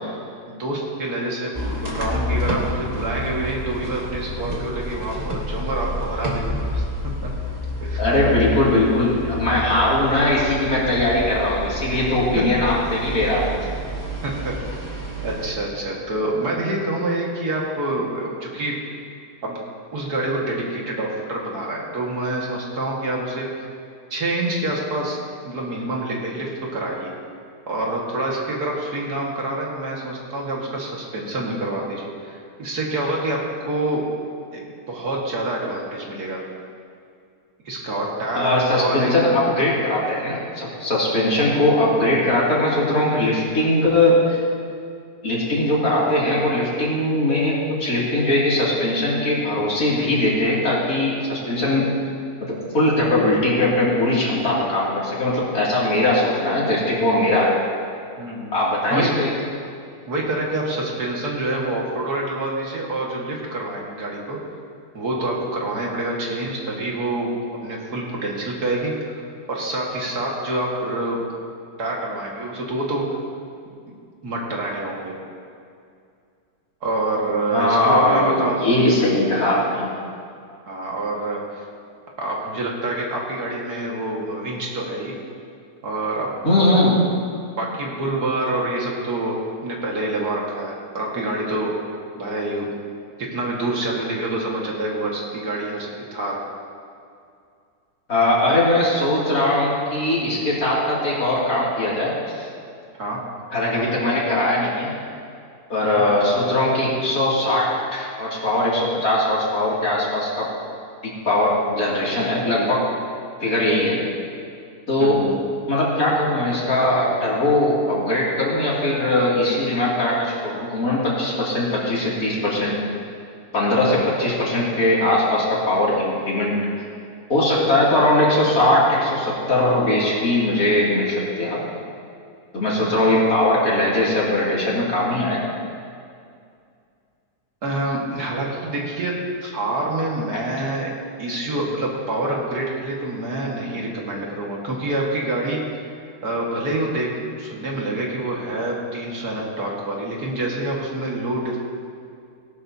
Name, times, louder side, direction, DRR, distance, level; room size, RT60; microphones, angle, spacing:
voice 1, 0.5-1.6 1.8-7.3 7.8-8.0 12.3-12.5 14.2-14.6 15.2-18.8 19.4-19.6 19.9-23.6 24.1-27.1 27.7-34.1 34.5-34.6 34.9-36.4 37.7-39.2 58.2-58.5 58.9-59.2 60.1-64.4 64.9-67.4 67.6-69.0 69.5-71.2 71.8-73.2 74.2-75.2 76.8-78.6 80.7-81.7 82.2-85.2 85.8-86.4 86.8-87.1 87.6-91.8 92.2-92.7 93.2-96.4 103.0-103.2 105.8-106.0 115.0-115.4 137.6-140.9 141.2-145.6 146.2-151.6, right 2 dB, 70° right, -2 dB, 2.4 m, -26 dB
sound 1, 1.5-15.5, left 1 dB, 25° right, 1.6 m, -29 dB
voice 2, 8.0-13.6 38.3-44.4 45.2-51.9 52.4-57.6 58.5-59.3 77.5-79.9 86.4-86.9 98.1-102.1 102.4-102.5 103.5-104.9 105.7-107.7 107.9-110.5 111.0-112.9 113.4-114.0 114.9-115.2 115.7-122.7 123.5-126.5 127.3-131.6 132.5-135.4, left 1 dB, 65° left, -6 dB, 3.2 m, -20 dB
18.0 x 11.5 x 2.8 m, 2.3 s
omnidirectional pair, 1.7 m